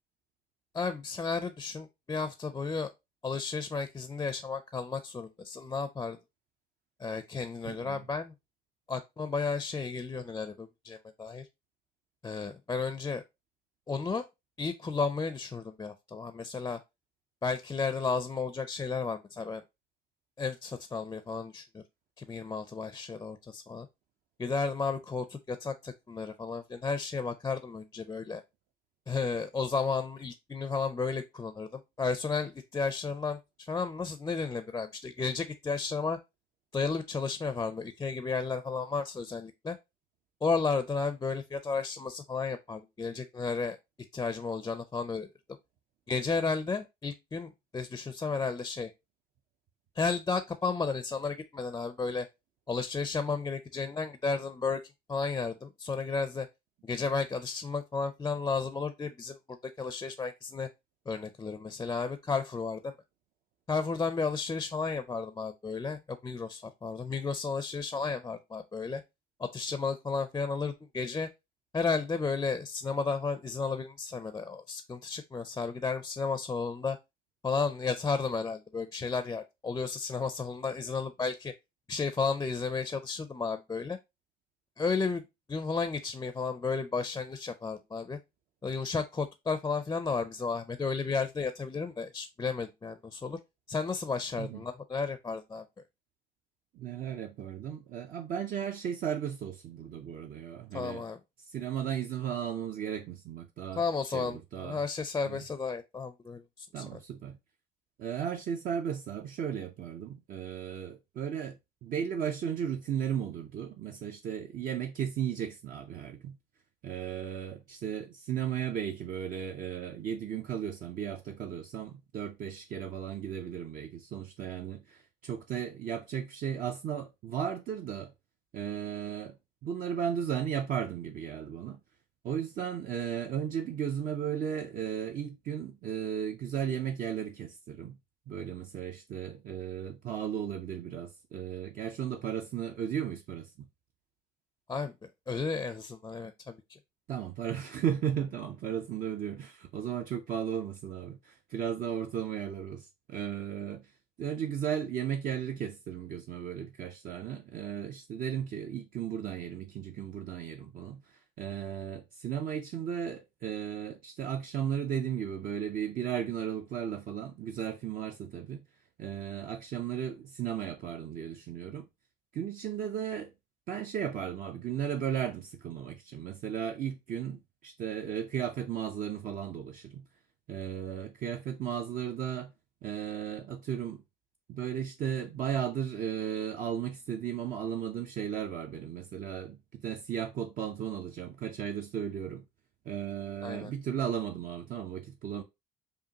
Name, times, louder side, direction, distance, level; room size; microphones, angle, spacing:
voice 1, 0.7-2.9 3.2-6.2 7.0-8.3 8.9-11.5 12.2-13.2 13.9-14.2 14.6-16.8 17.4-19.6 20.4-21.8 22.2-23.9 24.4-28.4 29.1-36.2 36.7-39.8 40.4-43.8 44.1-45.3 46.1-48.9 50.0-52.3 52.7-54.8 55.1-56.5 56.8-60.7 61.1-62.9 63.7-69.0 69.4-71.3 71.7-77.0 77.4-81.5 81.9-84.0 84.8-85.2 85.5-88.2 88.6-93.4 93.7-95.7 100.7-101.2 103.7-107.0 144.7-144.9 145.3-146.8 193.4-193.7, left 4 dB, 20° left, 0.4 m, -33 dB
voice 2, 7.6-8.0 94.4-94.6 96.7-101.0 101.4-103.8 104.1-104.8 105.3-105.4 106.7-107.4 108.0-116.4 116.8-128.1 128.5-129.4 129.6-131.8 132.2-138.0 138.3-143.7 147.1-153.9 154.2-168.6 169.0-171.9 172.3-173.3 173.7-180.0 180.5-182.5 182.8-184.0 184.5-192.4 192.9-195.4, right 9 dB, 55° right, 0.5 m, -35 dB
5.0 x 2.5 x 2.8 m
cardioid pair, 110°, 17 cm